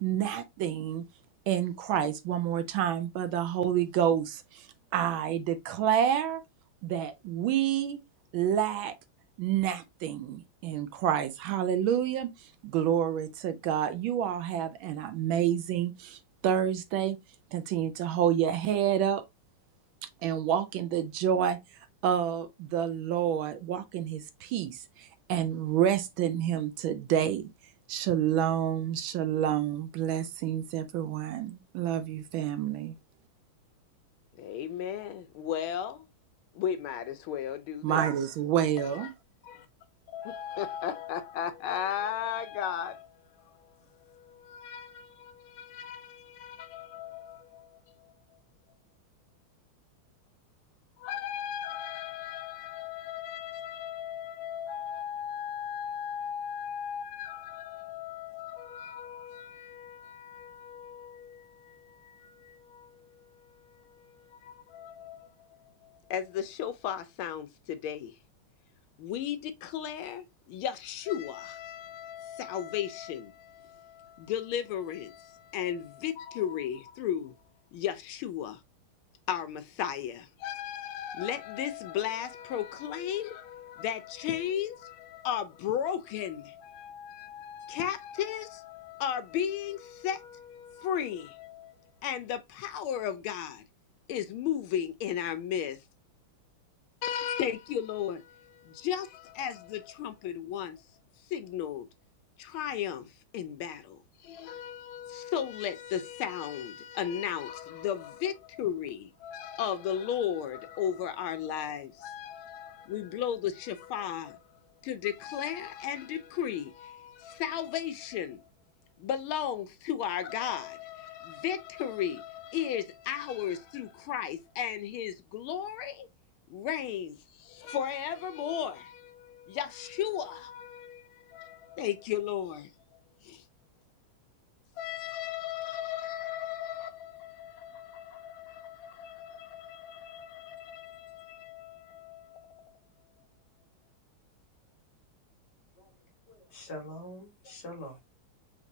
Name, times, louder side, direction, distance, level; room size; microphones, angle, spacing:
voice 1, 0.0-1.0 1.5-4.7 4.9-6.4 6.8-8.0 8.3-8.9 9.4-17.2 17.5-19.2 20.2-21.6 22.0-27.5 27.9-32.9 37.8-39.1, right 10 dB, 75° right, 1.3 m, -28 dB
voice 2, 34.4-36.1 36.5-38.1 38.8-39.1 39.4-39.7 40.1-48.4 51.0-68.2 69.0-77.4 77.7-78.6 79.3-93.6 94.1-95.8 97.0-100.8 101.3-101.9 102.4-118.5 119.0-126.1 126.5-133.4 134.8-143.1, left 9 dB, 80° left, 1.5 m, -36 dB
voice 3, 146.3-148.0, left 1 dB, 55° left, 1.8 m, -44 dB
5.1 x 3.0 x 2.6 m
omnidirectional pair, 2.3 m